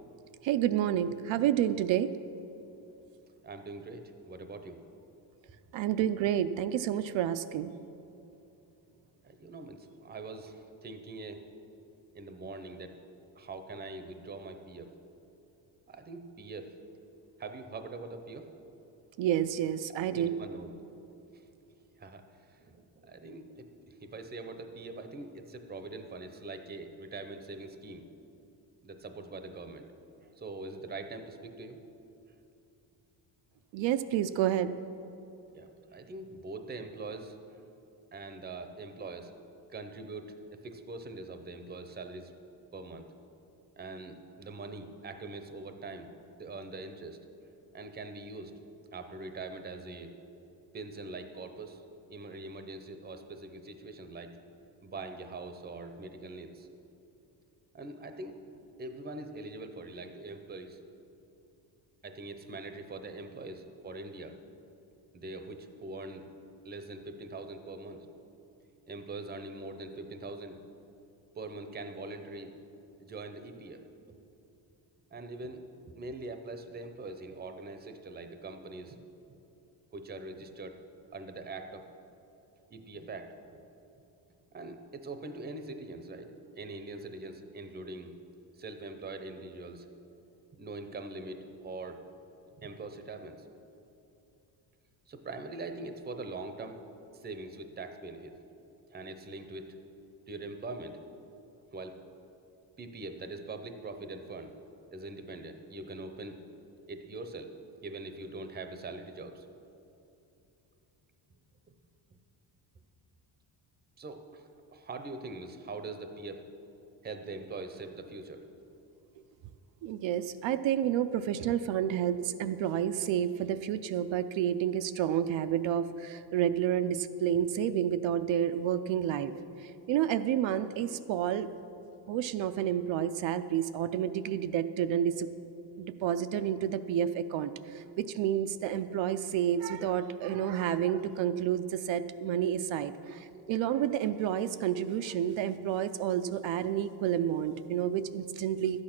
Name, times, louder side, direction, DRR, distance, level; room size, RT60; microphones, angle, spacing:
voice 1, 0.4-2.1 5.7-7.7 19.2-20.3 33.7-34.7 119.8-129.3 129.6-131.5 132.1-135.3 135.8-148.8, right 10 dB, 75° right, 10 dB, 0.5 m, -30 dB
voice 2, 3.4-4.8 9.2-11.4 12.1-12.9 13.4-14.9 15.9-16.7 17.4-18.5 19.9-20.7 22.0-22.2 22.5-23.7 24.0-28.1 28.8-29.9 30.4-31.8 35.5-37.4 38.1-39.3 39.7-40.3 40.6-42.3 42.7-43.1 43.8-46.1 46.4-47.2 47.7-48.5 48.9-50.1 50.7-51.8 52.1-54.4 54.8-56.7 57.7-58.4 58.8-60.8 62.0-64.4 65.1-66.3 66.6-68.1 68.9-70.6 71.3-72.5 73.1-73.8 75.1-75.6 75.9-79.0 79.9-80.8 81.1-81.9 82.7-83.6 84.5-88.1 88.6-89.9 90.6-92.0 92.6-93.4 95.1-96.8 97.1-98.3 98.9-99.7 100.3-101.0 101.7-102.0 102.8-104.5 104.9-106.4 106.9-107.5 107.8-109.5 114.0-116.5 117.0-118.4, right 2 dB, 20° right, 7 dB, 0.7 m, -43 dB
12.5 x 8.9 x 5.9 m, 2.8 s
cardioid pair, 165°, 45 cm